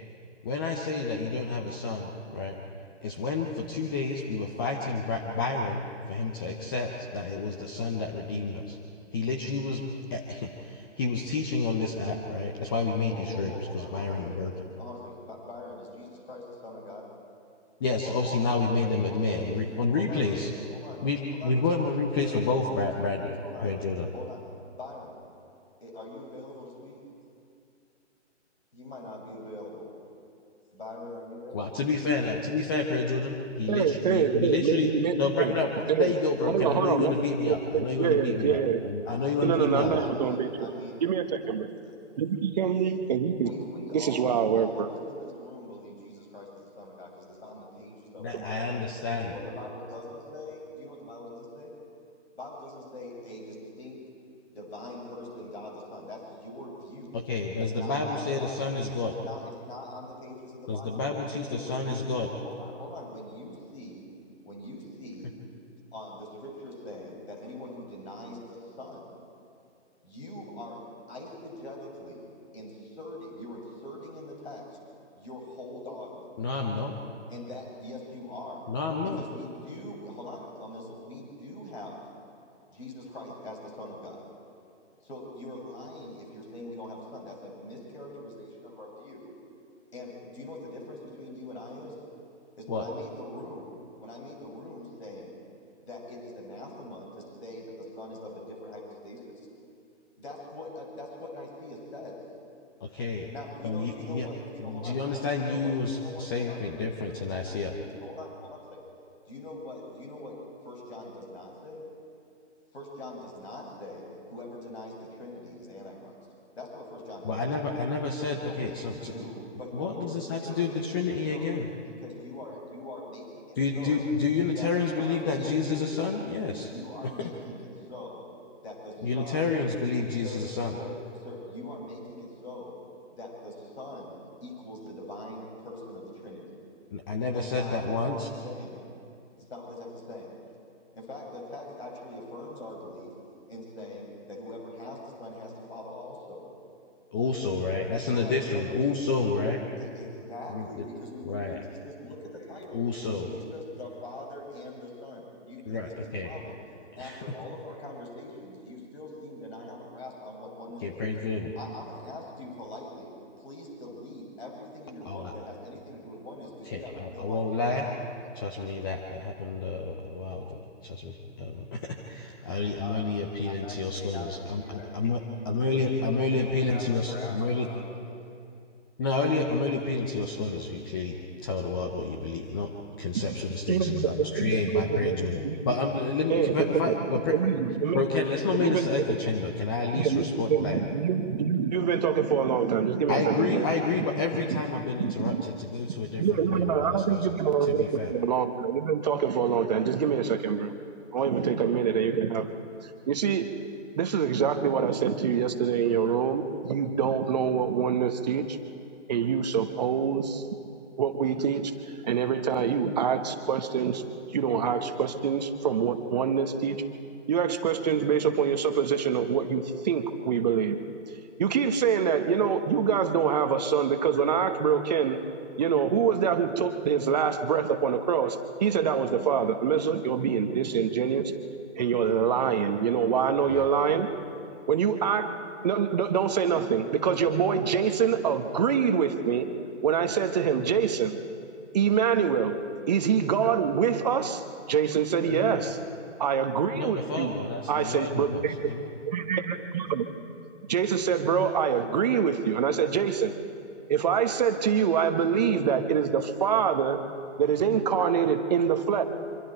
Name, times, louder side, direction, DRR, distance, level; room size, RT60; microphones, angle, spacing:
voice 1, 0.4-2.6 3.0-8.8 9.1-9.8 10.1-14.5 17.8-20.5 21.0-23.3 23.6-24.1 31.5-34.9 35.2-35.7 36.0-40.0 48.2-49.3 57.1-59.1 60.7-62.3 76.4-77.0 78.7-79.2 92.7-92.8 102.8-103.3 103.6-104.3 104.6-107.7 117.2-119.1 119.7-121.7 123.6-126.7 129.0-130.7 136.9-138.3 147.1-149.6 150.5-150.7 151.3-151.6 152.7-153.3 155.7-156.3 156.9-157.2 160.8-161.5 165.0-165.3 166.6-167.9 168.4-175.2 175.4-177.7 179.0-182.7 183.0-187.4 187.9-190.8 193.1-197.3 197.6-198.1 233.4-233.7 245.3-245.7 246.7-249.0, left 4 dB, 20° left, 2 dB, 0.8 m, -29 dB
voice 2, 12.9-17.1 18.0-21.0 21.3-22.9 23.2-23.7 24.1-24.4 24.7-25.2 25.8-27.0 28.7-29.9 30.7-31.6 39.0-41.1 41.8-42.0 43.4-44.3 44.5-48.8 49.1-51.8 52.3-54.0 54.5-57.1 57.6-58.8 59.1-61.1 61.5-64.0 64.4-65.3 65.9-69.1 70.0-70.8 71.1-72.3 72.5-74.8 75.1-76.3 77.3-78.6 79.1-82.0 82.7-84.2 85.0-89.3 89.9-92.0 92.6-95.4 95.8-99.5 100.2-102.2 103.3-108.9 109.3-110.4 110.6-111.8 112.7-116.2 116.5-117.7 118.0-118.1 118.4-121.4 121.8-124.1 124.6-124.7 124.9-125.9 126.6-128.2 128.6-129.4 130.2-130.5 130.8-132.8 133.1-136.5 137.3-138.1 138.4-138.8 139.4-140.3 140.9-143.1 143.5-146.5 148.1-149.4 149.8-152.8 153.1-156.6 156.9-161.1 161.5-163.1 163.4-168.4 172.8-175.0 175.5-176.0 176.3-178.1, left 1 dB, 60° left, -1 dB, 6.9 m, -42 dB
voice 3, 33.7-35.5 35.9-36.1 36.5-37.1 37.5-38.8 39.4-40.7 41.0-41.7 42.2-43.5 43.9-44.9 48.3-48.4 183.1-183.4 183.7-185.6 186.3-187.0 187.3-188.1 188.5-188.9 190.0-193.7 193.9-194.0 194.5-194.6 195.0-195.4 196.1-200.7 201.1-202.5 203.1-203.5 203.9-208.6 209.1-210.4 211.0-211.7 212.0-214.0 214.3-216.8 217.3-220.8 221.4-225.2 225.6-231.3 231.8-234.1 234.7-235.3 235.6-239.5 239.8-241.2 241.7-242.6 242.9-244.4 244.7-245.8 246.2-247.3 247.7-248.6 249.1-250.1 250.7-253.3 253.9-257.0 257.4-259.0, right 7 dB, 35° right, 8 dB, 1.2 m, -25 dB
25.5 x 24.5 x 4.5 m, 2.5 s
figure-of-eight pair, 145°, 36 cm